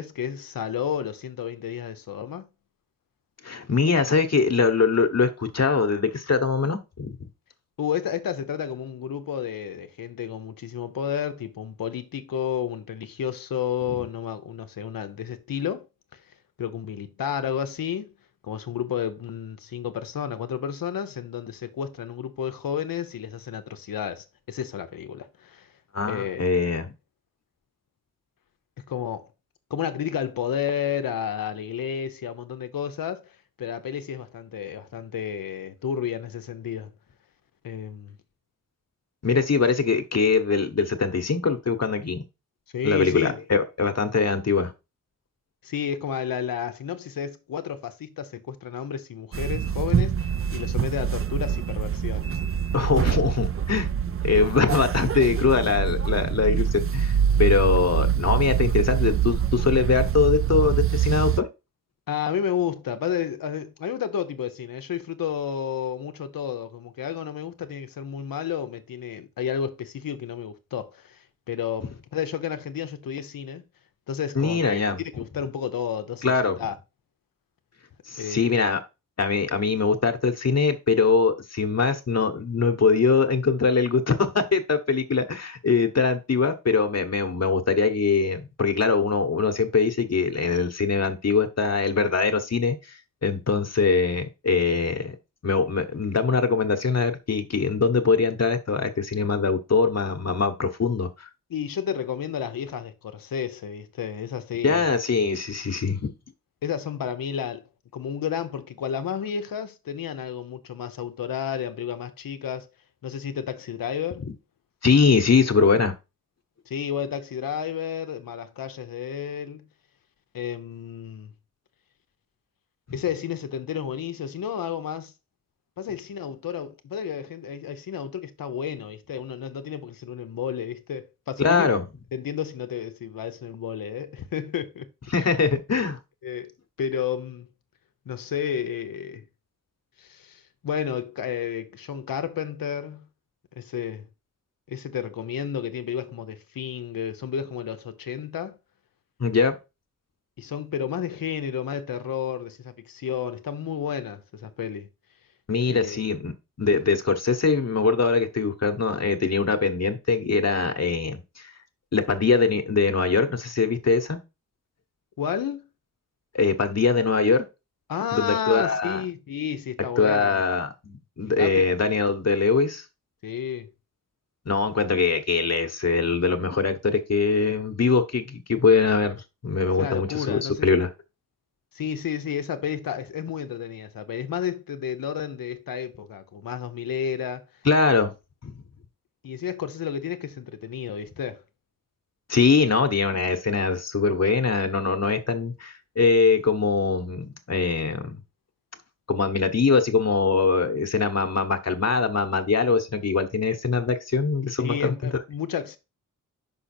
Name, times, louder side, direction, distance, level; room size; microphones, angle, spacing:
voice 1, 0.0-2.5 7.8-15.9 16.1-16.2 16.6-18.1 18.4-25.7 26.1-26.5 28.9-29.3 29.7-33.3 33.6-36.9 37.6-38.2 42.7-43.4 45.6-50.2 50.5-52.4 62.1-73.6 74.1-74.8 75.1-76.8 78.2-78.5 101.5-104.9 106.6-107.7 107.9-112.7 113.0-114.3 116.7-119.7 120.3-121.3 122.9-125.1 125.8-131.7 132.1-134.9 136.2-137.5 138.1-139.3 140.0-143.1 143.6-144.1 144.7-148.6 150.4-154.9 155.7-156.0 165.2-165.6 167.9-170.4 171.4-172.0 173.2-173.7 179.8-180.7 181.7-187.4 189.2-191.4 204.6-205.8, left 9 dB, 90° left, 0.8 m, -31 dB
voice 2, 3.4-7.2 25.9-26.9 39.2-42.2 42.8-44.7 52.7-53.9 54.2-61.5 74.3-75.0 76.2-76.6 78.1-78.8 79.2-92.8 93.2-95.2 95.4-101.3 104.6-106.1 114.8-115.9 131.4-131.8 135.1-136.0 149.2-149.5 155.5-156.3 156.6-161.5 161.9-164.2 166.3-167.5 168.1-169.0 170.0-172.8 174.5-180.9 187.6-188.1 188.4-188.5 192.3-198.2 199.1-204.9, left 5 dB, 50° left, 1.1 m, -22 dB
sound 1, 49.3-61.4, right 8 dB, 40° right, 0.5 m, -25 dB
5.7 x 5.2 x 4.3 m
cardioid pair, 70°, 33 cm